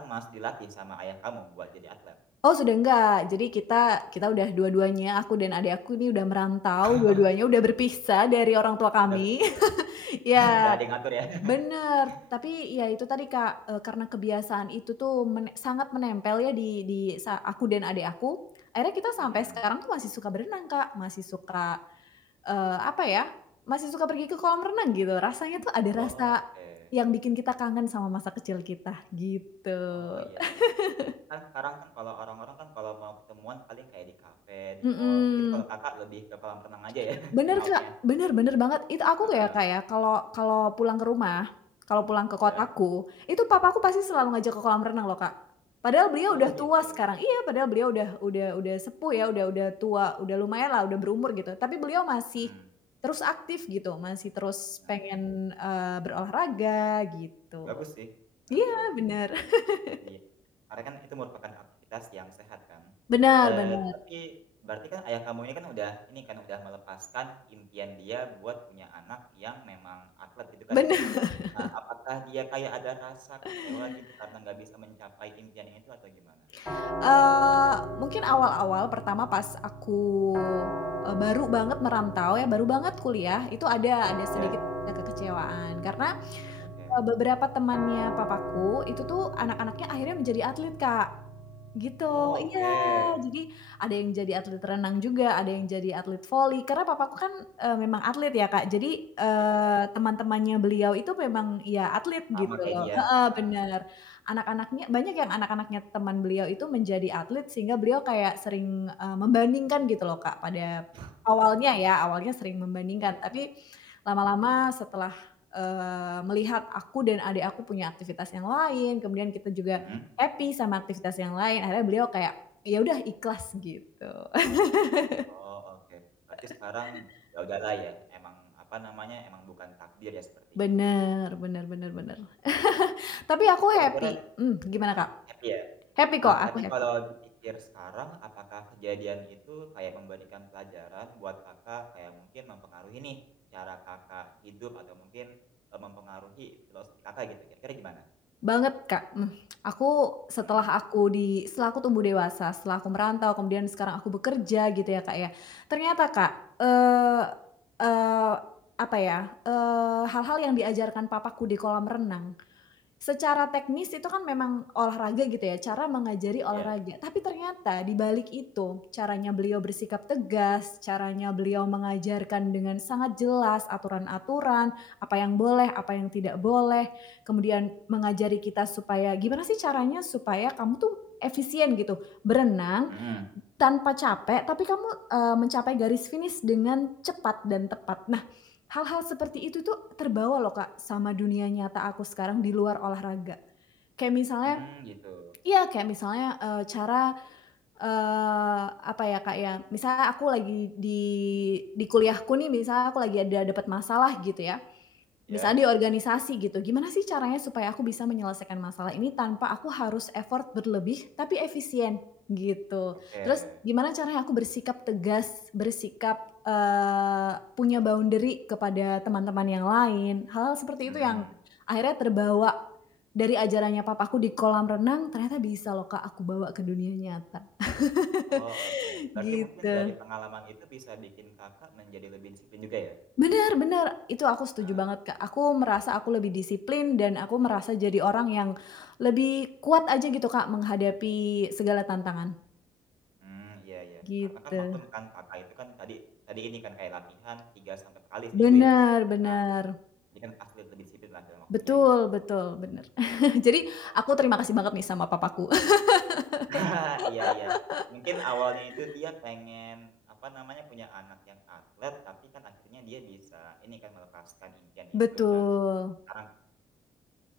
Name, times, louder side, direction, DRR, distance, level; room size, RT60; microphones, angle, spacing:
voice 1, 0.0-2.1 6.8-7.3 9.0-9.3 9.5-9.7 10.3-11.6 12.1-12.2 19.2-19.6 25.9-26.8 29.9-30.6 31.3-37.9 39.2-39.6 42.4-42.6 46.3-46.5 46.8-46.9 52.4-52.7 54.8-55.0 57.5-58.1 58.5-58.8 60.0-60.2 60.7-61.6 61.9-62.9 63.4-63.8 64.1-64.3 64.6-70.8 71.5-76.4 84.3-84.5 86.6-87.0 92.0-93.2 99.6-99.7 102.3-103.6 110.9-111.4 113.0-113.3 114.2-114.3 119.7-120.0 125.3-126.0 126.4-127.1 127.3-130.3 130.5-130.8 134.0-134.1 134.9-135.1 135.4-135.6 136.2-136.4 136.7-137.1 137.4-143.2 143.5-145.4 145.7-147.4 147.6-148.0 150.4-150.7 166.5-166.7 182.9-183.3 194.4-195.3 205.3-205.5 213.1-213.6 220.8-221.3 228.3-233.0 234.6-234.9 243.2-246.0 246.3-248.7 249.2-249.7 250.2-251.8 256.5-257.5 257.9-265.4 266.1-266.3, right 8 dB, 75° right, 6 dB, 1.8 m, -39 dB
voice 2, 2.4-10.8 11.4-18.4 18.7-21.1 21.5-21.8 22.4-23.3 23.7-26.4 26.9-31.1 34.8-35.6 37.3-41.5 41.9-43.0 43.3-45.3 45.8-52.5 53.0-57.8 58.5-60.0 63.1-63.9 70.7-71.7 73.4-74.0 76.5-79.4 79.9-80.7 81.0-84.5 85.2-91.1 91.7-110.8 111.2-115.3 115.5-119.8 120.2-122.3 122.6-125.2 130.6-135.1 136.0-136.7 148.4-149.3 149.6-156.3 156.6-157.3 157.8-158.4 158.8-162.3 163.0-167.0 167.2-180.9 181.2-182.0 182.2-182.9 183.6-187.7 188.1-188.2 188.7-193.4 194.0-194.6 195.4-197.1 197.8-204.6 205.3-212.0 212.3-213.4 213.6-215.3 215.5-216.2 216.4-221.2 221.7-222.5 223.1-229.9 233.2-242.4 244.0-244.8 248.3-249.8 251.5-256.5 257.0-257.8 258.1-258.2 264.9-265.9, left 7 dB, 55° left, 13 dB, 0.9 m, -27 dB
sound 1, 76.7-95.6, right 1 dB, 10° left, 3.3 m, -37 dB
15.0 x 6.8 x 7.1 m, 0.69 s
cardioid pair, 150°, 8 cm